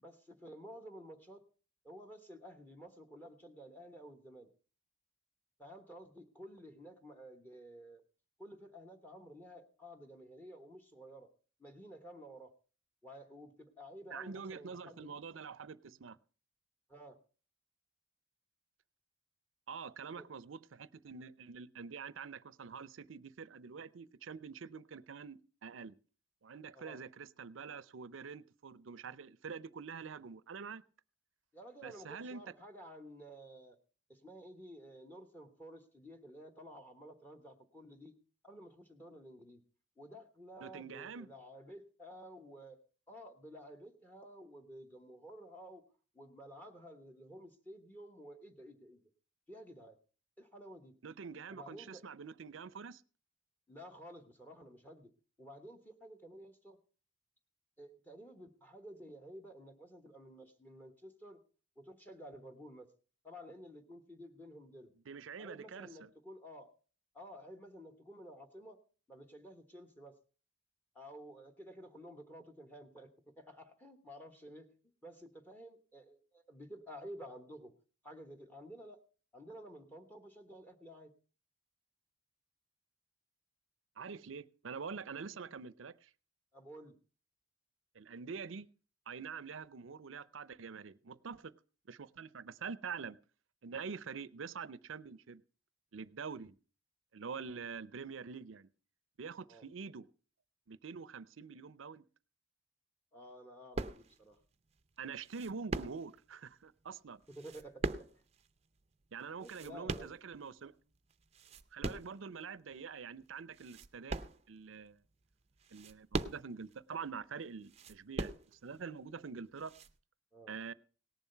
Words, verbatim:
بس في معظم الماتشات هو بس الاهلي، مصر كلها بتشجع الاهلي او الزمالك. فهمت قصدي؟ كل هناك كل فرقه هناك يا عمرو ليها قاعده جماهيريه ومش صغيره، مدينه كامله وراها، وبتبقى عيبه. عندي وجهه نظر في الموضوع ده لو حابب تسمعها. اه اه كلامك مظبوط في حته ان الانديه، انت عندك مثلا هال سيتي دي فرقه دلوقتي في تشامبيون شيب يمكن كمان اقل، وعندك فرقه آه. زي كريستال بالاس وبيرنتفورد ومش عارف ايه، الفرقه دي كلها ليها جمهور. انا معاك يا راجل، بس هل انت حاجه عن اسمها ايه دي نورثن فورست ديت اللي هي طالعه وعماله ترزع في كل دي قبل ما تخش الدوري الانجليزي، وداخله نوتنجهام بلاعيبتها و اه بلاعيبتها وبجمهورها وبملعبها الهوم ستاديوم، وايه ده ايه ده ايه ده في يا جدعان ايه الحلاوه دي؟ نوتنجهام ما كنتش تسمع بنوتنجهام فورست؟ لا خالص بصراحه، انا مش هكذب. وبعدين في حاجه كمان يا اسطى، تقريبا بيبقى حاجه زي عيبه انك مثلا تبقى من مش... من مانشستر وتروح تشجع ليفربول مثلا، طبعا لان الاثنين في بينهم ديربي. دي مش عيبه، دي كارثه. انك تكون اه اه عيب مثلا انك تكون من العاصمه ما بتشجعش تشيلسي مثلا، او كده كده كلهم بيكرهوا توتنهام ما اعرفش ليه، بس انت فاهم بتبقى عيبه عندهم حاجه زي كده. عندنا لا، عندنا انا من طنطا وبشجع الاهلي عادي. عارف ليه؟ ما انا بقول لك، انا لسه ما كملتلكش. بقول الانديه دي اي نعم لها جمهور ولها قاعده جماهيريه، متفق مش مختلف معاك، بس هل تعلم ان اي فريق بيصعد من الشامبيون شيب للدوري اللي هو البريمير ليج يعني بياخد في ايده مئتين وخمسين مليون باوند؟ اه انا اعرف دي بصراحه. انا اشتري بهم جمهور اصلا. يعني انا ممكن اجيب لهم التذاكر الموسم. خلي بالك برضو الملاعب ضيقه، يعني انت عندك الاستادات اللي موجوده في انجلترا، طبعا مع فارق التشبيه، الاستادات الموجوده في انجلترا آه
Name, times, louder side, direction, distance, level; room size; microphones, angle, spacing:
voice 1, 0.0-1.4 1.8-4.5 5.6-8.0 8.4-11.3 11.6-12.5 13.0-15.1 16.9-17.2 20.1-20.3 26.7-27.0 31.5-33.8 34.1-38.2 38.4-39.6 40.0-42.8 43.1-45.8 46.1-49.0 49.5-50.0 50.4-51.0 51.5-52.1 53.7-55.1 55.4-56.8 57.8-61.4 61.8-62.9 63.2-64.9 65.4-66.8 67.1-68.8 69.1-70.2 70.9-74.7 75.0-77.7 78.0-79.0 79.3-81.1 86.5-87.0 99.5-99.7 103.1-104.4 107.3-108.2 109.4-110.1 120.3-120.5, equal, 10° left, 1.1 m, -52 dB
voice 2, 14.1-16.2 19.7-26.0 26.4-30.8 31.8-32.4 40.6-41.3 51.0-53.0 65.1-66.1 84.0-86.1 87.9-88.7 89.1-91.5 91.9-93.2 93.6-95.4 95.9-96.6 97.1-98.7 99.2-100.1 100.7-102.0 105.0-107.2 109.1-110.7 111.7-114.2 114.5-115.0 115.7-119.7 120.5-120.7, right 5 dB, 85° right, 0.6 m, -46 dB
sound 1, 103.7-104.3 105.2-106.3 107.3-108.5 109.2-110.6 111.1-112.2 112.8-112.9 113.5-114.8 115.6-116.7 117.6-118.8 119.6-119.9, right 2 dB, 35° right, 0.6 m, -40 dB
18.0 x 7.3 x 5.6 m
head